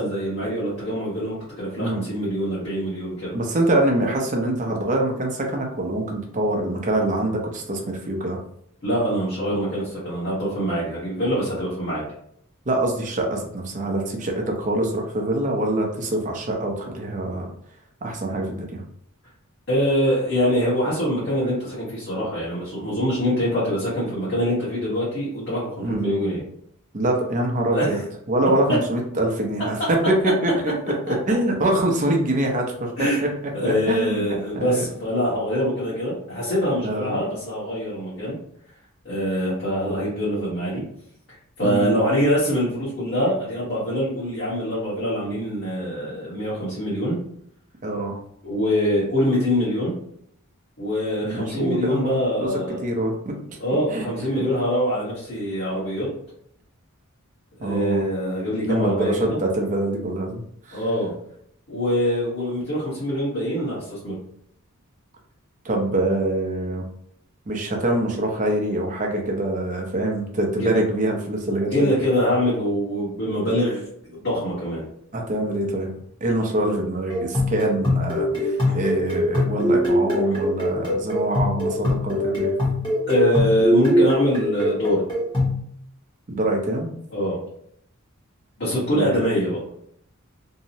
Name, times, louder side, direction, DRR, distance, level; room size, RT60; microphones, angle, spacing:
voice 1, 0.0-3.4 8.8-12.0 19.7-26.4 27.7-27.9 28.7-28.8 33.0-33.3 33.5-38.3 39.0-40.8 41.6-47.2 48.4-49.9 50.8-52.8 53.6-56.1 57.6-59.4 60.7-61.1 61.7-64.1 70.6-70.8 71.7-74.8 78.7-78.8 80.2-80.3 83.1-85.0 87.1-87.4 88.6-89.6, equal, 55° left, -10 dB, 1.1 m, -24 dB
voice 2, 3.3-8.4 12.7-17.5 18.0-18.8 25.8-26.1 26.9-28.0 28.3-30.5 31.1-32.9 33.2-33.3 33.6-34.9 36.8-37.2 41.6-42.0 47.8-48.1 51.2-53.3 53.9-54.1 57.6-58.0 58.6-60.8 65.6-66.8 67.5-72.0 75.1-75.9 76.2-82.5 86.3-86.9 88.9-89.2, right 1 dB, 35° right, 1 dB, 0.5 m, -24 dB
sound 1, 77.1-85.6, left 1 dB, 20° left, 0.8 m, -23 dB
2.7 x 2.0 x 2.7 m, 0.70 s
head